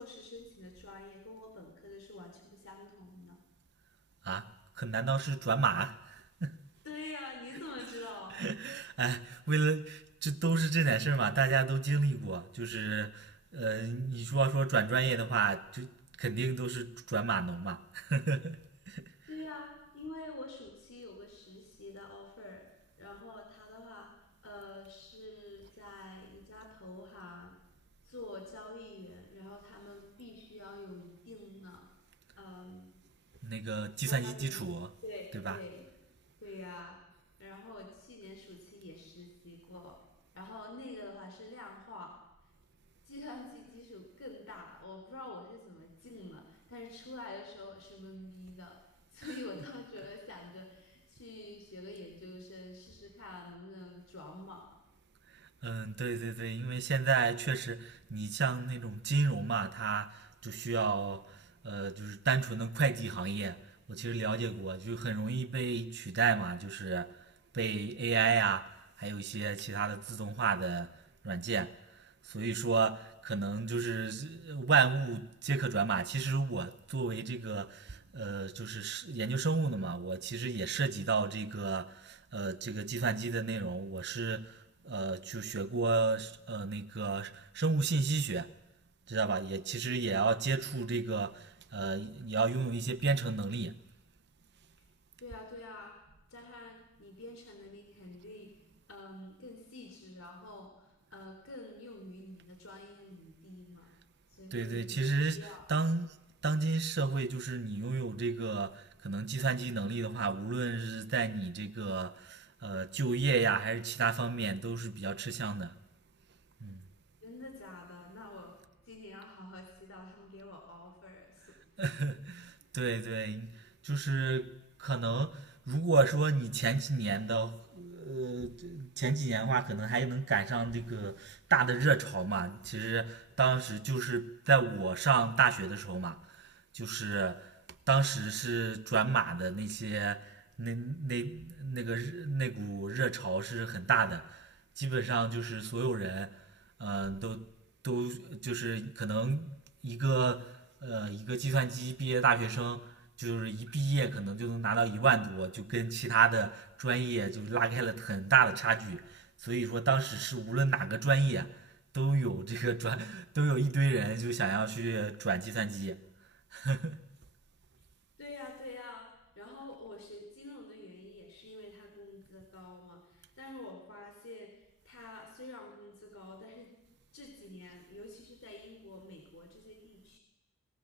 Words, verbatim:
士申请的专业跟我本科的是完全不相同的。啊？可难道是转码？对呀、啊，你怎么知道？哎，为了这都是这点事儿嘛，大家都经历过。就是呃，你说说转专业的话，就肯定都是转码农嘛。对呀、啊，因为我暑期有个实习的 offer， 然后他的话，呃，是在一家投行做交易员，然后他们必须要有一定的，嗯，那个计算机基础，对对吧？对，对呀、啊。然后我去年暑期也实习过，然后那个的话是量化，计算机基础更大，我不知道我是怎么进的，但是出来的时候是懵逼的，所以我当时想着去学个研究生试试看能不能转码。嗯，对对对，因为现在确实，你像那种金融嘛，它就需要，呃，就是单纯的会计行业，我其实了解过，就很容易被取代嘛，就是被 A I 啊，还有一些其他的自动化的软件，所以说可能就是万物皆可转码。其实我作为这个，呃，就是研究生物的嘛，我其实也涉及到这个，呃，这个计算机的内容，我是。呃，就学过呃那个生物信息学，知道吧？也其实也要接触这个，呃，也要拥有一些编程能力。对呀、啊，对呀、啊，加上你编程能力肯定嗯更细致，然后呃更用于你的专业领地嘛。对对，其实当当今社会就是你拥有这个可能计算机能力的话，无论是在你这个。呃，就业呀，还是其他方面，都是比较吃香的。嗯。真的假的？那我今年要好好祈祷他们给我 offer。对对，就是可能，如果说你前几年的，呃，前几年的话，可能还能赶上这个大的热潮嘛。其实当时就是在我上大学的时候嘛，就是当时是转码的那些。那那那个那股热潮是很大的，基本上就是所有人，嗯、呃，都都就是可能一个呃一个计算机毕业大学生，就是一毕业可能就能拿到一万多，就跟其他的专业就拉开了很大的差距。所以说当时是无论哪个专业都有这个转，都有一堆人就想要去转计算机。对呀、啊、对呀、啊，然后我学金融的原因也是因为它工资高嘛。但是我发现它虽然工资高，但是这几年，尤其是在英国、美国这些地区。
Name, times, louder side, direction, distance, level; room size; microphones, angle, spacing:
voice 1, 0.0-3.4 6.8-8.4 19.3-22.6 23.0-24.1 24.4-27.6 28.0-31.9 32.4-32.9 34.1-34.6 35.0-35.8 36.4-37.0 37.4-40.0 40.3-42.2 43.1-48.8 49.1-54.7 95.2-96.0 96.3-98.5 98.9-103.9 104.3-105.0 105.3-105.7 117.2-118.6 118.9-121.6 168.2-176.7 177.1-180.2, left 2 dB, 90° left, 3.6 m, -48 dB
voice 2, 4.8-6.6 8.3-18.6 18.9-19.0 33.4-34.9 35.3-35.6 55.6-63.6 63.9-67.1 67.5-68.7 69.0-70.9 71.2-71.7 72.2-84.6 84.8-88.5 89.1-93.8 104.5-105.4 105.7-106.1 106.4-115.8 116.6-116.8 121.8-124.5 124.8-137.5 137.9-144.5 144.8-146.4 146.8-147.5 147.8-149.5 149.8-150.6 150.8-161.7 161.9-166.0 166.5-167.0, right 4 dB, 55° right, 0.9 m, -31 dB
21.0 x 18.0 x 7.5 m
head